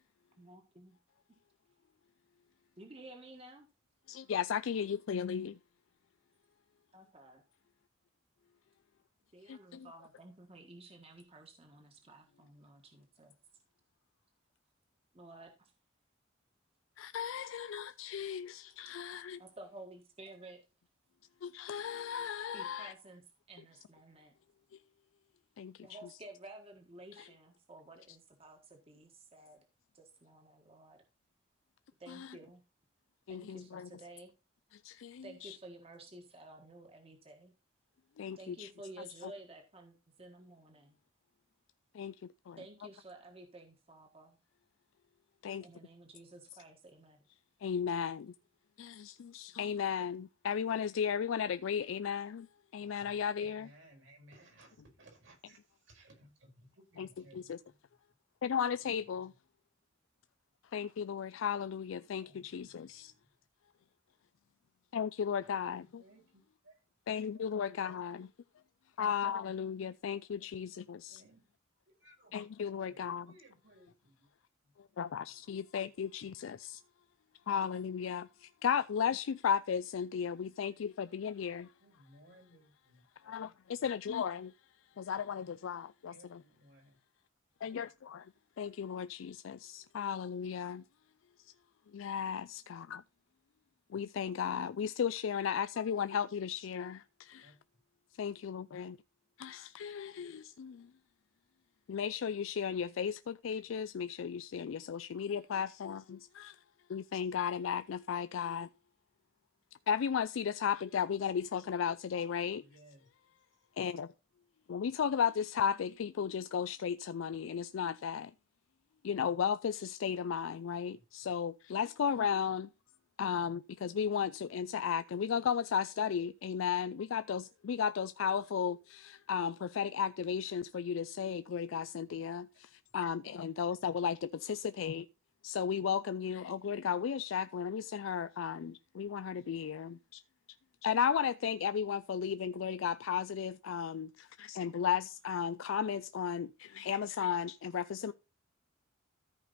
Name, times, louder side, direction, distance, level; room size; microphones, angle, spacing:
voice 1, 0.4-1.0 2.8-3.7 6.9-7.4 9.3-13.3 15.1-15.7 18.8-18.9 19.4-20.6 22.5-24.4 25.8-29.6 29.9-31.0 32.0-32.6 33.3-34.3 35.2-37.5 38.3-41.0 42.6-44.4 45.6-47.2, right 2 dB, 30° right, 1.5 m, -53 dB
voice 2, 4.1-5.6 9.5-9.9 17.0-19.4 21.4-22.9 25.6-25.9 27.2-27.3 32.1-32.3 33.3-33.9 34.8-35.6 38.2-38.7 41.9-42.6 45.4-45.7 47.6-48.3 48.8-52.5 52.7-53.7 57.0-57.1 57.5-57.6 58.4-59.3 60.7-63.1 64.9-65.8 67.1-68.3 69.0-71.2 72.3-73.3 74.8-76.8 77.5-81.7 83.2-84.5 85.0-86.1 87.6-88.3 88.6-90.8 91.4-91.5 91.9-93.0 93.9-97.5 98.2-99.0 99.4-100.9 101.9-106.6 106.9-108.7 109.9-112.6 113.8-114.1 114.7-118.3 119.0-122.7 123.2-135.1 135.4-140.2 140.8-148.1, left 7 dB, 90° left, 0.4 m, -35 dB
voice 3, 52.8-56.7 56.9-58.0 58.9-59.3 62.2-63.3 65.4-66.7 67.5-68.3 69.6-69.7 70.4-71.4 71.8-72.3 72.7-74.3 74.6-74.7 81.8-83.0 85.2-85.4 86.1-87.0 97.4-97.5 112.6-113.1 120.9-121.3 132.1-132.2, right 1 dB, 80° right, 4.8 m, -62 dB
13.5 x 5.1 x 4.0 m
head